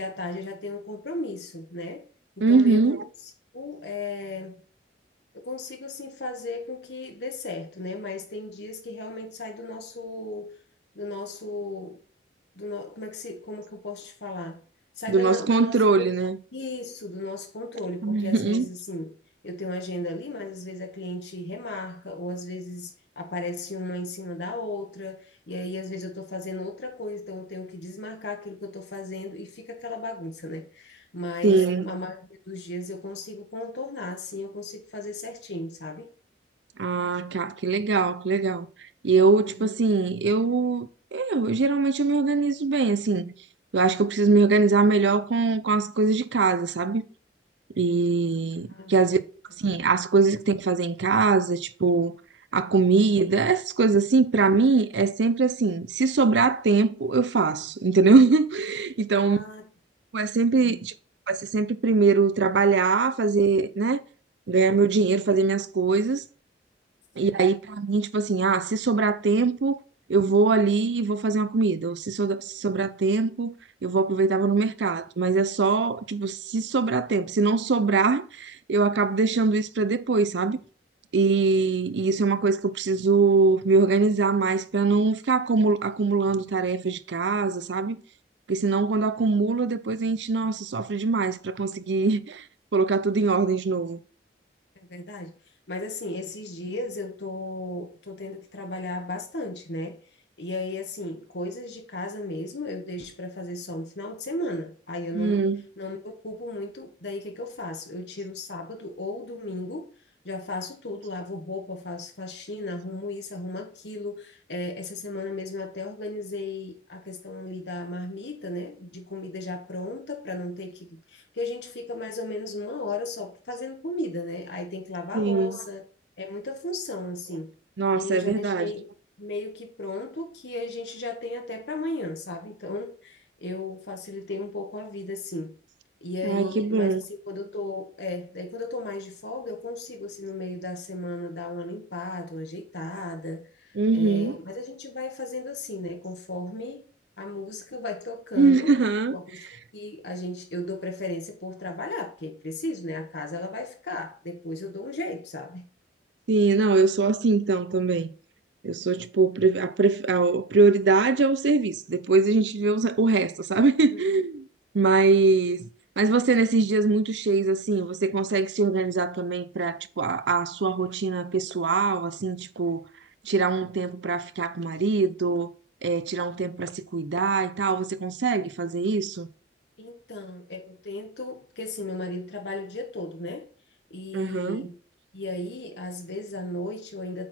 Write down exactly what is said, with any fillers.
à tarde eu já tenho um compromisso, né? Então, meio que eu Uhum. consigo, é, eu consigo, assim, fazer com que dê certo, né? Mas tem dias que realmente sai do nosso, do nosso, do no- como é que se, como que eu posso te falar? Sai Do da nosso no- do nosso, controle, né? isso, do nosso controle, porque às Uhum. vezes, assim, eu tenho uma agenda ali, mas às vezes a cliente remarca, ou às vezes aparece uma em cima da outra, e aí às vezes eu estou fazendo outra coisa, então eu tenho que desmarcar aquilo que eu estou fazendo e fica aquela bagunça, né? Mas a Sim. maioria dos dias eu consigo contornar, assim, eu consigo fazer certinho, sabe? Ah, ca- que legal, que legal. E eu, tipo assim, eu, eu geralmente eu me organizo bem, assim. Eu acho que eu preciso me organizar melhor com, com as coisas de casa, sabe? E que às vezes, assim, as coisas que tem que fazer em casa, tipo, a comida, essas coisas assim, pra mim é sempre assim, se sobrar tempo, eu faço, entendeu? Então, Ah, é sempre, tipo, vai ser sempre primeiro trabalhar, fazer, né? Ganhar meu dinheiro, fazer minhas coisas. E aí, pra mim, tipo assim, ah, se sobrar tempo, eu vou ali e vou fazer uma comida. Ou se, so- se sobrar tempo, eu vou aproveitar e vou no mercado. Mas é só, tipo, se sobrar tempo. Se não sobrar, eu acabo deixando isso pra depois, sabe? E, e isso é uma coisa que eu preciso me organizar mais pra não ficar acumu- acumulando tarefas de casa, sabe? Porque senão, quando acumula, depois a gente, nossa, sofre demais pra conseguir colocar tudo em ordem de novo. é verdade. Mas assim, esses dias eu tô, tô tendo que trabalhar bastante, né? E aí, assim, coisas de casa mesmo eu deixo para fazer só no final de semana. Aí eu não, Hum, não me ocupo muito. Daí o que que eu faço? Eu tiro o sábado ou domingo, já faço tudo, lavo roupa, faço faxina, arrumo isso, arrumo aquilo. É, essa semana mesmo eu até organizei a questão ali da marmita, né? De comida já pronta, para não ter que porque a gente fica mais ou menos uma hora só fazendo comida, né? Aí tem que lavar a sim. louça, é muita função, assim. E Nossa, eu é já verdade. deixei meio que pronto que a gente já tem até para amanhã, sabe? Então eu facilitei um pouco a vida, assim. E Ai, que aí, mas bom. assim, quando eu tô, é, daí quando eu tô mais de folga, eu consigo, assim, no meio da semana dar uma limpada, uma ajeitada. É, Uhum. mas a gente vai fazendo assim, né? Conforme a música vai tocando. Uma coisa que a gente, eu dou preferência por trabalhar, porque é preciso, né? A casa ela vai ficar. Depois eu dou um jeito, sabe? Sim, não, eu sou assim então também. Eu sou tipo, pre- a, pref- a prioridade é o serviço, depois a gente vê os- o resto, sabe? Uhum. Mas, mas você nesses dias muito cheios assim, você consegue se organizar também para tipo a, a sua rotina pessoal, assim, tipo tirar um tempo para ficar com o marido, é, tirar um tempo para se cuidar e tal. Você consegue fazer isso? Então, é, eu tento, porque assim, meu marido trabalha o dia todo, né? Aham. E, e aí, às vezes à noite eu ainda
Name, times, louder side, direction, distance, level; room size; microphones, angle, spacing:
voice 1, 0.0-2.0 2.4-3.0 3.5-4.6 5.3-10.6 10.9-12.0 12.6-14.6 15.0-15.8 16.5-19.1 19.4-22.9 23.2-36.1 39.4-39.7 48.6-48.9 59.1-59.6 60.6-60.9 67.2-67.3 94.8-95.3 95.7-100.0 100.4-105.4 105.8-109.9 110.2-125.8 126.2-127.5 127.9-128.9 129.2-135.6 136.0-137.0 137.3-146.9 147.2-148.7 149.1-155.7 163.5-163.6 163.9-164.0 178.6-178.9 179.8-183.5 183.9-184.8 185.1-187.3, left 2 dB, 75° left, 1.3 m, -35 dB
voice 2, 2.4-3.0 15.1-16.4 18.0-18.7 31.4-31.9 36.8-38.7 39.0-43.3 43.7-47.0 47.8-49.2 49.6-52.1 52.5-59.4 60.1-60.9 61.3-64.0 64.5-66.2 67.2-69.8 70.1-73.5 73.8-80.6 81.1-88.0 88.5-92.4 92.7-94.0 105.1-105.6 125.1-125.6 127.8-128.7 136.2-137.0 143.8-144.4 148.4-149.2 156.3-158.1 158.6-164.4 164.7-165.7 166.0-172.9 173.3-175.5 175.8-179.3 184.1-184.7, right 4 dB, 90° right, 0.6 m, -22 dB
8.5 x 4.3 x 4.3 m
head